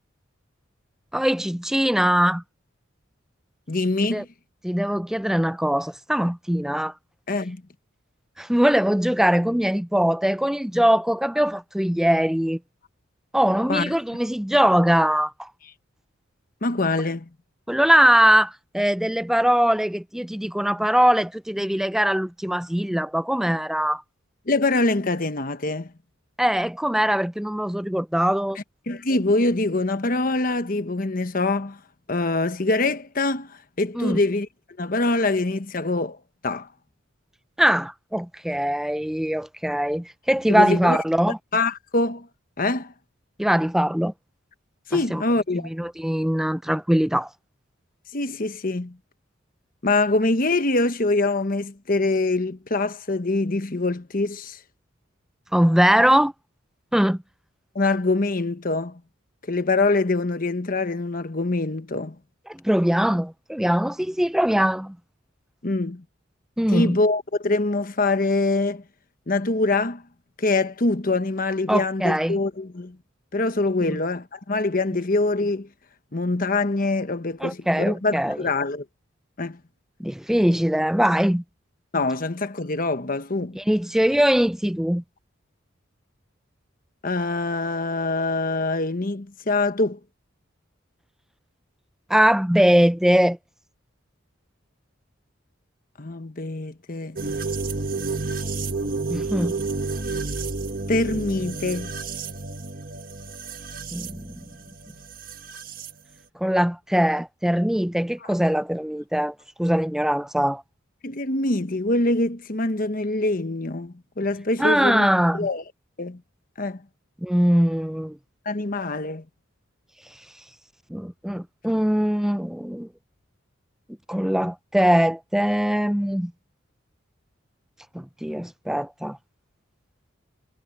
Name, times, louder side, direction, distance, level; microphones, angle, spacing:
voice 1, 1.1-2.4 4.1-4.2 4.6-6.9 8.4-12.6 13.3-15.5 17.7-24.0 26.4-28.6 34.0-34.2 37.6-41.4 43.4-44.1 44.9-45.2 45.6-47.3 55.5-56.3 56.9-57.2 62.5-65.0 66.6-67.0 71.7-72.4 73.9-74.0 77.4-78.4 80.0-81.4 83.6-85.0 92.1-93.4 99.1-99.6 103.9-104.4 106.4-110.6 114.6-115.5 117.2-118.2 120.9-122.9 124.1-126.3 127.9-129.2, equal, ahead, 0.3 m, -21 dB
voice 2, 3.7-4.3 7.3-7.6 13.7-13.9 16.6-17.3 24.5-25.9 28.9-31.8 32.1-34.5 34.8-36.2 36.4-36.7 40.5-41.0 41.5-42.3 42.6-42.9 44.9-45.7 48.1-49.0 49.8-54.6 57.7-59.0 59.5-62.2 65.6-66.0 66.7-68.8 69.3-70.0 70.4-73.0 73.3-75.7 76.1-78.8 79.4-79.6 81.9-83.6 87.0-90.0 96.0-97.2 100.9-101.9 111.0-115.1 115.3-115.6 116.0-116.2 116.6-116.8 118.5-119.2, left 2 dB, 45° left, 1.1 m, -24 dB
sound 1, 97.2-105.9, right 3 dB, 45° right, 1.6 m, -31 dB
head